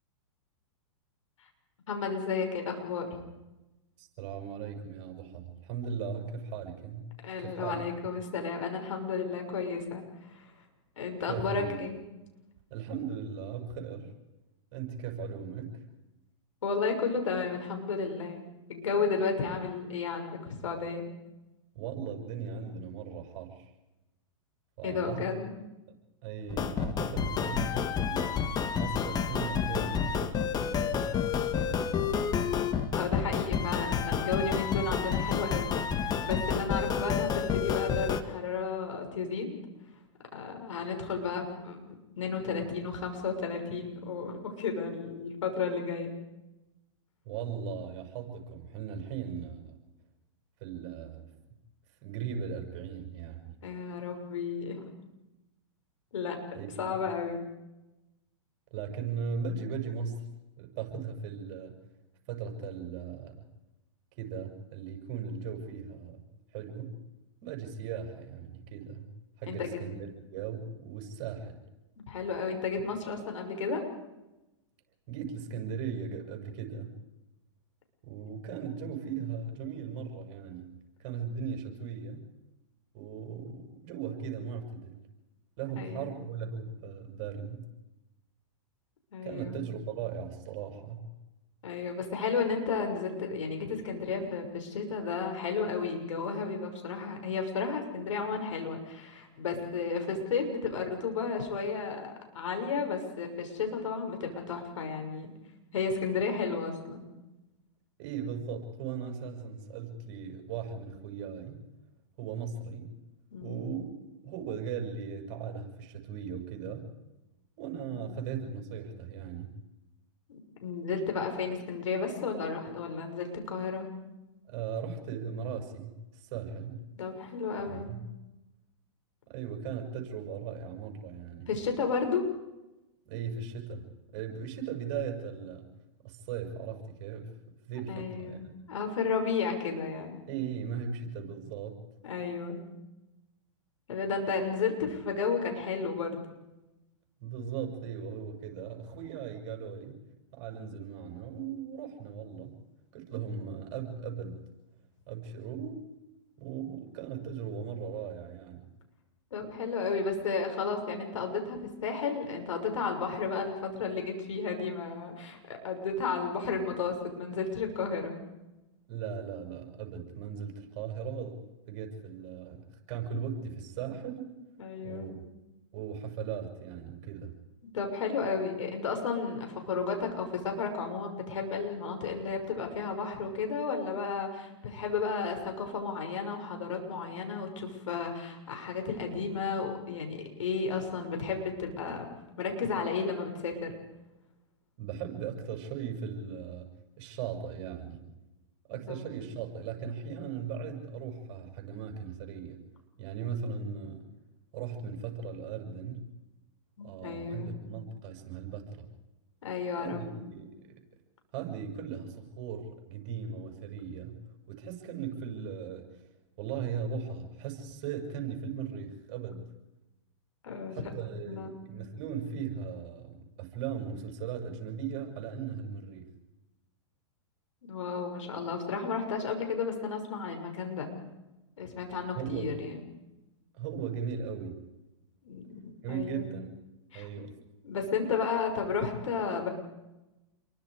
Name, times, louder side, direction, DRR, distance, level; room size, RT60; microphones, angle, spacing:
voice 1, 1.9-3.1 7.2-10.5 11.0-12.0 16.6-18.4 18.7-21.0 24.8-25.5 32.1-32.4 32.9-35.7 36.2-39.6 40.3-46.1 53.6-54.9 56.1-56.4 56.8-57.4 69.5-69.8 72.1-73.8 85.7-86.2 89.1-89.6 91.6-105.3 105.7-107.1 113.3-113.6 117.9-118.1 120.3-123.9 126.9-127.9 131.5-132.2 137.9-140.2 142.0-142.6 143.9-146.2 159.3-168.2 174.6-175.1 177.6-192.1 192.4-193.8 198.7-199.1 206.8-207.6 209.4-210.3 220.4-220.8 221.2-221.6 227.6-230.9 231.6-232.8 235.2-236.3 236.9-237.1 237.6-239.5, left 5 dB, 75° left, 4 dB, 6.4 m, -33 dB
voice 2, 4.0-7.1 7.4-7.8 11.3-11.9 12.7-14.1 14.7-15.8 21.8-23.7 24.8-25.4 26.2-31.1 47.3-49.8 50.6-51.3 52.0-53.5 56.5-57.0 58.7-60.3 60.6-61.8 62.3-63.3 64.2-66.2 66.5-67.0 67.4-69.1 69.4-71.6 75.1-77.0 78.0-80.7 81.0-82.2 82.9-85.0 85.6-87.7 89.2-91.1 108.0-111.6 112.2-112.9 113.4-113.9 114.2-116.9 117.6-119.5 124.5-126.8 127.6-128.1 129.3-131.5 133.1-133.8 134.1-135.7 136.0-137.3 137.7-138.4 140.3-141.8 147.2-150.0 150.3-152.6 152.9-154.4 155.1-155.8 156.4-158.6 168.9-171.4 171.7-174.3 174.8-175.2 175.7-177.3 194.8-198.0 198.7-202.6 203.0-204.1 204.5-206.1 206.8-208.9 209.8-210.8 211.3-214.2 214.5-215.9 216.4-219.5 220.7-226.1 232.2-232.6 233.6-234.7 235.8-236.5 236.9-237.3, right 6 dB, 45° right, 3 dB, 6.9 m, -38 dB
sound 1, 26.5-38.2, left 7 dB, 25° left, 1.9 m, -30 dB
28.5 x 23.5 x 5.0 m, 0.97 s
hypercardioid pair, 120°, 16 cm